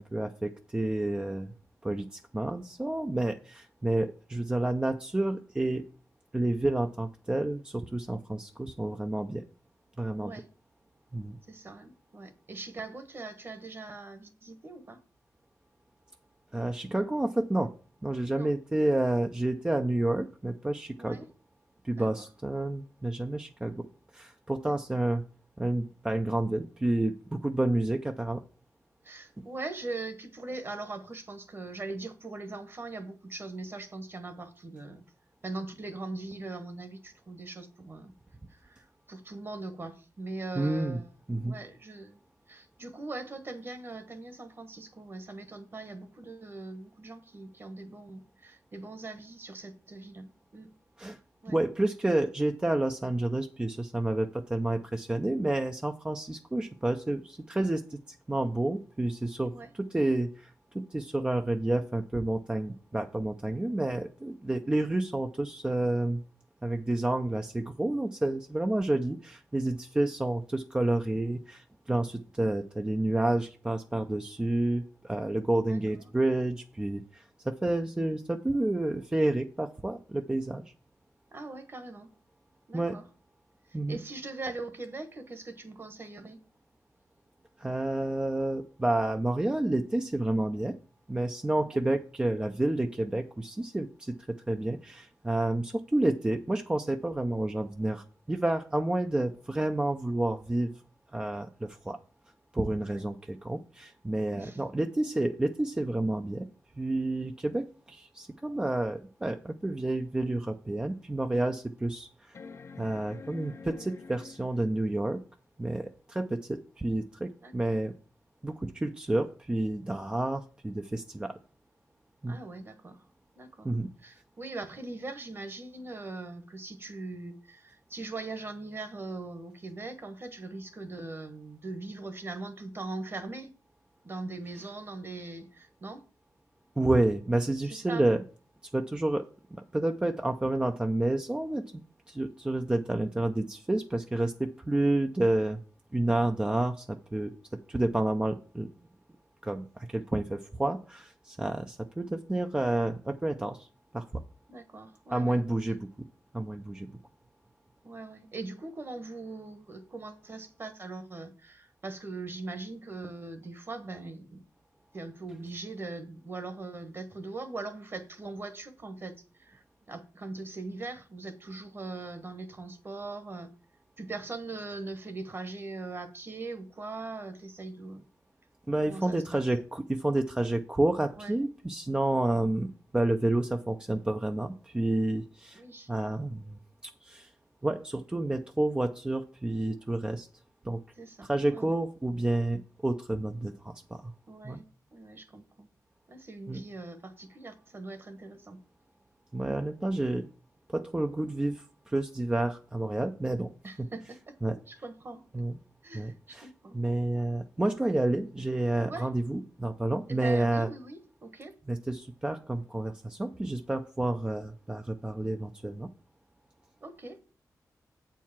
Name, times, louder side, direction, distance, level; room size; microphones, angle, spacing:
voice 1, 0.0-1.5 1.8-5.8 6.3-9.4 10.0-10.3 11.1-11.4 16.5-17.7 18.0-21.2 21.8-23.9 24.1-25.2 25.6-28.4 29.4-29.5 40.6-41.0 41.3-41.6 51.0-51.2 51.5-66.2 66.6-80.6 82.7-83.0 83.7-84.0 87.6-90.7 91.1-100.8 101.1-102.0 102.5-106.5 106.8-112.4 112.8-115.2 115.6-117.9 118.4-121.4 122.2-122.4 123.6-123.9 136.8-138.2 138.7-139.2 139.5-141.8 142.1-145.6 145.9-147.3 147.7-148.7 149.4-153.7 153.9-154.2 155.1-155.9 156.3-156.9 178.7-185.6 185.9-187.3 187.6-190.3 190.6-190.8 191.2-194.1 194.4-194.6 196.5-196.6 199.3-200.3 200.7-203.5 203.8-203.9 204.4-204.6 205.3-205.6 205.9-206.5 206.7-210.7 211.7-215.9, right 2 dB, 15° right, 0.5 m, -30 dB
voice 2, 11.5-15.0 18.3-18.5 21.0-21.3 22.0-22.2 24.5-24.8 29.0-35.0 35.4-38.1 38.5-42.2 42.5-50.7 51.4-51.6 59.5-59.7 75.6-75.8 81.3-82.1 82.7-83.0 83.7-86.4 91.6-91.7 102.9-103.0 104.3-104.6 117.4-117.8 122.3-123.0 123.4-123.7 124.0-133.5 134.0-136.0 137.6-138.0 154.5-155.6 157.8-164.4 164.9-173.5 174.0-178.0 178.9-179.4 181.2-181.4 185.5-185.9 191.0-191.7 194.3-194.6 194.9-195.7 196.1-198.6 199.5-199.6 203.6-204.3 204.7-205.2 205.8-206.8 208.8-209.1 210.1-211.5 216.8-217.2, right 3 dB, 35° right, 1.2 m, -41 dB
sound 1, 110.2-110.3 110.9-111.0 112.3-114.8 116.5-116.6, left 4 dB, 45° left, 0.6 m, -47 dB
8.2 x 4.6 x 7.2 m
wide cardioid pair, 150°, 7 cm